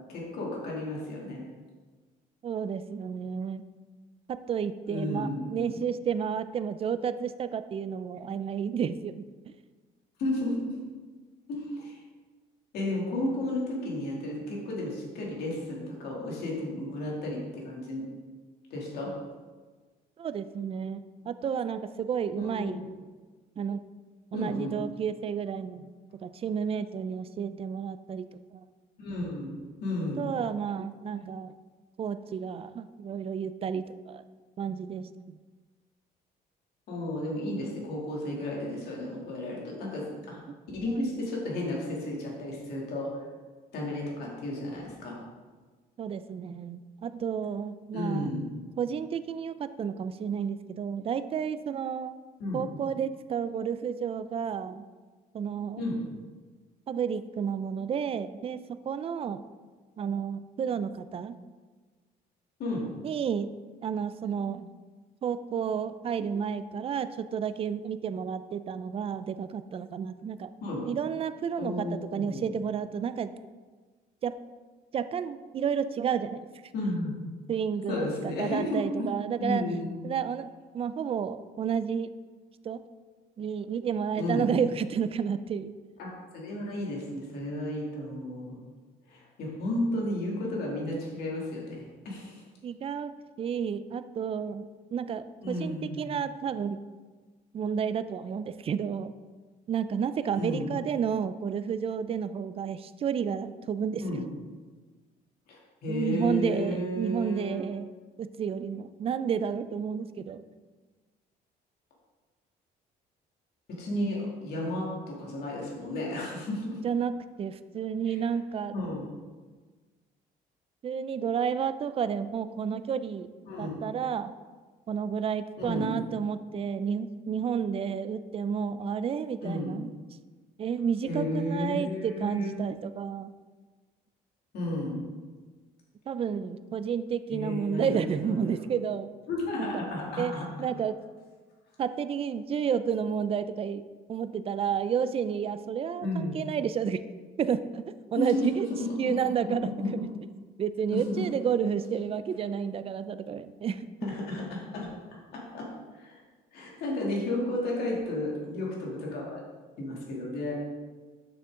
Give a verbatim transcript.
結構かかりますよね。そうですよね。かといって、まあ、練習して回っても上達したかっていうのも曖昧ですよね。え、でも高校の時にやってると結構でもしっかりレッスンとかを教えてもらったりって感じでした？そうですね。あとはなんかすごい上手い、あの、同うんうんじ同級生ぐらいのとか、チームメイトに教えてもらったりとか、うん。うあとん。はまあ、なんか、コーチがいろいろ言ったりとか感じでしたね。おー、でもいいですね。高校生ぐらいでそういうの覚えられると。なんか、あ、入り口でちょっと変な癖ついちゃったりするとダメとかって言うじゃないですか。そうですね。あと、うまあ、ん。個人的に良かったのかもしれないんですけど、大体その、うん。高校で使うゴルフ場が、その、うん。パブリックなもので、で、そこの、あの、プロの方うん。に、あの、その、高校入る前からちょっとだけ見てもらってたのがでかかったのかな。なんか、はい。いろんなプロの方とかに教えてもらうと、なんか、じゃ、若干いろいろ違うじゃないですか。うん。スイングの仕そうです方だったりとね。か、だから、うん。だおなまあ、ほぼ同じ人に見てもらえたのがうん。良かったのかなっていう。あ、それはいいですね。それはいいと思う。いや、本当に言うことがみんな違いますよね。違うし、あと、なんか個人うん。的な多分問題だとは思うんですけど、なんかなぜかアメリカうん。でのゴルフ場での方が飛距離が飛ぶんですよ。うん。日本へで、日本え。で打つよりも。なんでだろうと思うんですけど。別に山とかじゃないですもんね。じゃなくて、普通になんか、うん。普通にドライバーとかでもこの距離だったうん。ら、このぐらい行くかなと思ってに、日本で打っても、あれみたいな。うん。え、へ短くないって感じたりえ。とか、うん。多分個人的なへえ、問題だなるほど、と思うんですなるほど。けど、なんか、え、なんか、勝手に重力の問題とか思ってたら、両親に、いや、それは関係うん。ないでしょとか同じ地球なんだからとか言って、別に宇宙でゴルフしてるわけじゃないんだからさとか言って。なんかね、標高高いとよく飛ぶとかは言いますけどね。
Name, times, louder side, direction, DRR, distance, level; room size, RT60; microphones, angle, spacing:
voice 1, 0.1-1.5 4.9-5.8 10.2-10.8 11.5-12.0 12.7-18.0 18.7-19.2 22.4-22.8 24.3-24.8 29.0-30.3 36.9-40.4 40.7-43.3 43.7-45.2 47.9-48.4 52.4-52.6 55.8-56.1 62.6-62.9 70.6-70.8 71.6-72.4 76.7-77.1 77.9-79.1 79.4-79.9 84.2-84.5 86.0-88.6 89.1-92.4 95.4-96.2 100.3-100.7 104.0-104.2 105.5-107.6 113.7-116.8 118.1-118.2 118.7-119.1 123.5-123.8 125.6-126.0 129.4-129.8 131.1-132.5 134.5-135.1 137.3-138.0 138.3-138.5 139.3-140.5 146.0-146.4 148.1-149.2 149.6-150.0 150.9-151.2 154.0-155.0 155.3-156.2 156.5-159.4 159.8-160.5, left 1 dB, 70° left, -3 dB, 2.7 m, -33 dB
voice 2, 2.4-3.6 4.3-9.2 20.2-22.8 23.6-23.8 24.3-25.9 26.2-28.7 30.2-31.5 32.0-34.2 34.6-35.4 46.0-48.3 48.8-52.1 52.5-54.8 55.3-55.8 56.9-59.5 60.0-61.4 63.0-63.5 63.8-64.7 65.2-70.5 70.9-73.3 74.2-74.4 74.9-76.5 77.5-79.6 80.0-80.5 80.7-82.1 82.6-82.8 83.4-85.7 92.6-96.8 97.5-99.1 99.7-104.0 105.9-110.4 116.8-117.1 117.4-118.7 120.8-123.3 123.6-124.3 124.9-129.9 130.6-133.3 136.1-139.1 139.6-139.8 140.2-140.3 140.6-140.9 141.8-143.8 144.1-147.0 147.4-147.8 148.1-148.7 149.0-149.7 150.6-153.9, right 7 dB, 35° right, 12 dB, 0.4 m, -31 dB
9.2 x 6.7 x 3.8 m, 1.4 s
cardioid pair, 110°, 17 cm